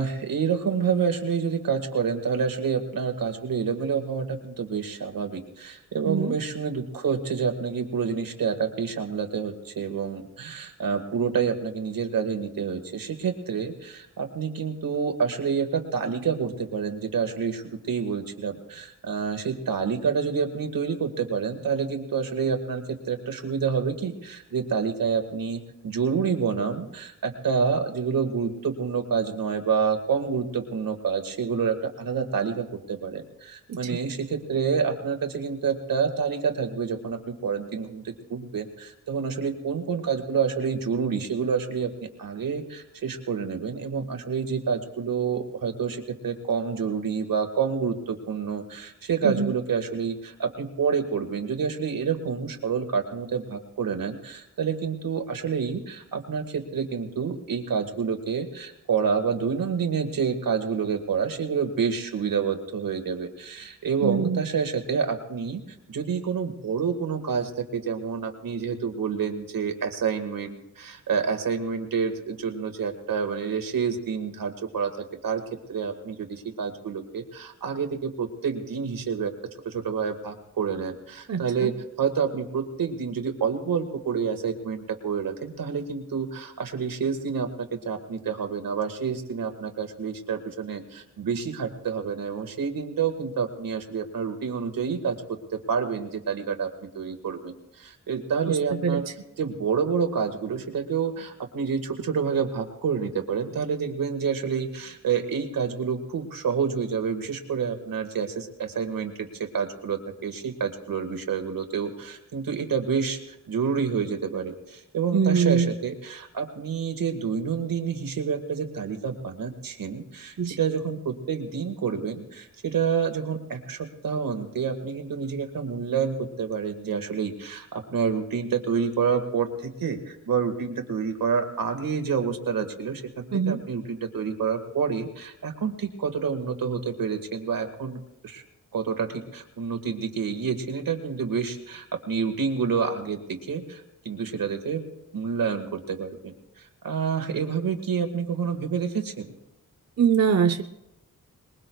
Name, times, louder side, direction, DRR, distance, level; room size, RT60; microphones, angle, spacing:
voice 1, 0.0-65.6 65.9-74.9 75.2-75.4 75.7-79.3 79.7-99.1 99.4-113.2 113.5-138.4 138.7-144.9 145.1-149.3, right 6 dB, 90° right, 5 dB, 1.9 m, -28 dB
voice 2, 49.2-49.5 64.0-64.4 81.3-81.7 98.5-99.0 115.1-115.7 120.4-120.6 133.3-133.6 150.0-150.6, right 6 dB, 50° right, 9 dB, 0.8 m, -23 dB
22.0 x 22.0 x 2.4 m, 0.89 s
cardioid pair, 70°, 33 cm